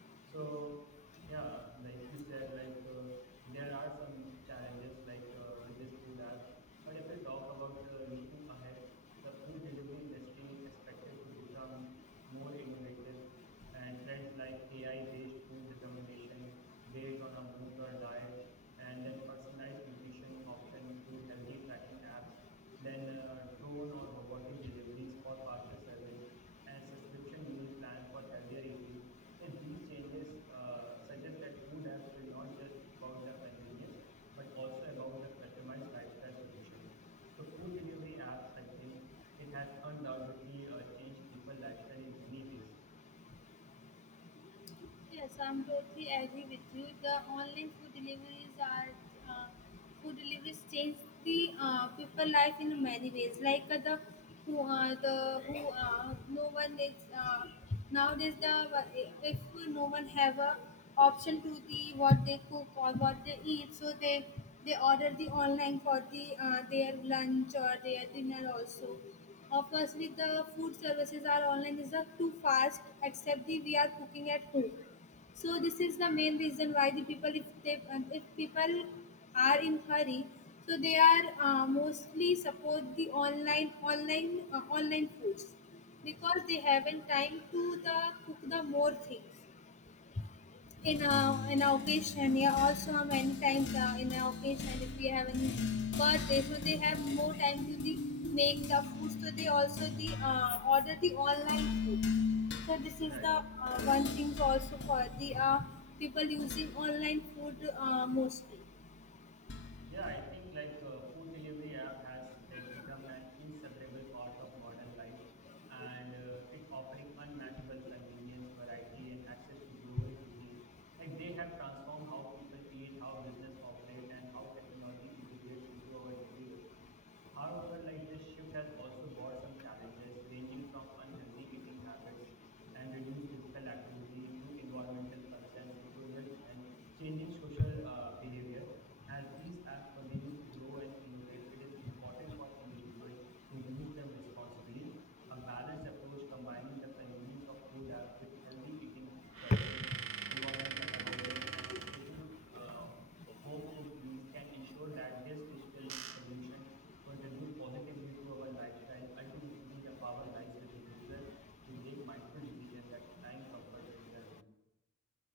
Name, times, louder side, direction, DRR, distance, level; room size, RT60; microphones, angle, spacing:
voice 1, 0.3-0.8 1.3-3.1 3.4-6.4 6.8-8.8 9.2-11.9 12.3-13.2 13.7-16.5 16.9-18.3 18.8-22.3 22.8-26.2 26.7-29.0 29.4-33.9 34.4-36.9 37.4-39.0 39.4-42.7 86.0-86.2 90.7-90.8 103.0-103.3 109.9-115.2 115.7-120.6 121.0-126.9 127.3-132.2 132.7-136.6 137.0-138.7 139.1-143.1 143.5-144.9 145.3-149.2 149.4-149.8 150.3-152.2 152.5-156.7 157.0-161.3 161.7-164.4, right 1 dB, 65° right, 5 dB, 7.4 m, -48 dB
voice 2, 45.1-46.4 46.7-47.7 48.0-48.2 48.6-48.9 49.3-49.5 50.0-50.4 50.7-50.9 51.3-54.0 54.5-57.5 57.9-60.6 61.0-64.2 64.7-69.0 69.5-72.7 73.0-73.9 74.1-74.7 75.4-78.8 79.3-80.2 80.7-82.4 82.6-85.3 86.2-88.2 88.4-89.0 90.8-95.5 96.0-98.0 98.3-102.0 102.7-104.6 104.9-105.6 106.0-108.3 151.7-151.8, left 5 dB, 35° left, 12 dB, 0.9 m, -33 dB
sound 1, 90.8-108.7 109.5-110.5, left 4 dB, 60° left, 1.3 m, -40 dB
sound 2, 149.2-152.7 155.4-157.3 157.9-158.0 158.2-158.4 159.9-160.2 160.9-161.4, right 7 dB, 85° right, 2.4 m, -44 dB
27.0 x 24.0 x 6.5 m, 0.86 s
head